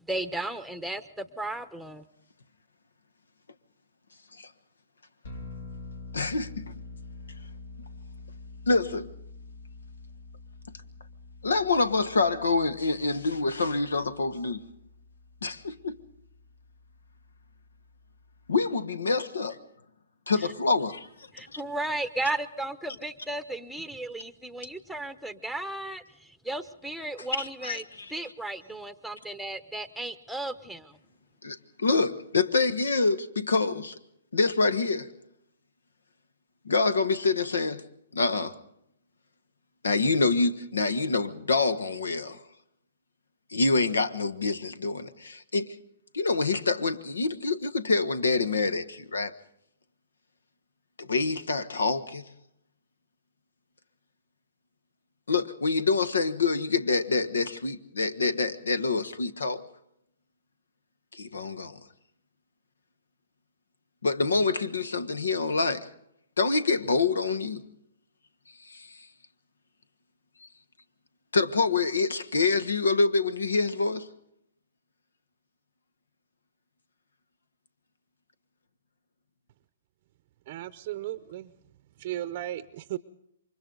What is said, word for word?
They don't, and that's the problem. Listen, let one of us try to go in and, and do what some of these other folks do. We would be messed up to the floor. Right. God is going to convict us immediately. See, when you turn to God, your spirit won't even sit right doing something that, that ain't of him. Look, the thing is, because this right here, God's going to be sitting there saying, uh-uh. Now you know you, now you know doggone well, you ain't got no business doing it. it you know, when he start, when you, you, you could tell when daddy mad at you, right? The way he start talking. Look, when you're doing something good, you get that that that sweet that that that, that little sweet talk. Keep on going. But the moment you do something he don't like, don't he get bold on you? To the point where it scares you a little bit when you hear his voice? Absolutely. Feel like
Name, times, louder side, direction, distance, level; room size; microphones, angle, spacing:
voice 1, 0.0-2.1 21.3-27.8 28.1-31.0, right 2 dB, ahead, 1.0 m, -35 dB
sound 1, 5.2-18.7, left 3 dB, 70° left, 4.8 m, -47 dB
voice 2, 6.1-6.7 8.7-9.1 11.4-14.6 15.4-16.0 18.5-19.6 20.3-21.1 21.5-21.6 27.4-28.1 31.4-34.0 34.3-35.1 36.6-37.8 38.1-38.6 39.8-42.4 43.5-45.8 46.1-49.3 51.0-52.3 55.3-59.6 61.1-61.8 64.0-65.9 66.4-67.6 68.6-69.1 70.4-70.5 71.3-74.1, left 3 dB, 85° left, 1.3 m, -26 dB
voice 3, 80.5-81.5 82.0-83.0, right 13 dB, 45° right, 0.7 m, -35 dB
28.0 x 24.0 x 3.9 m
hypercardioid pair, 135°, 0 cm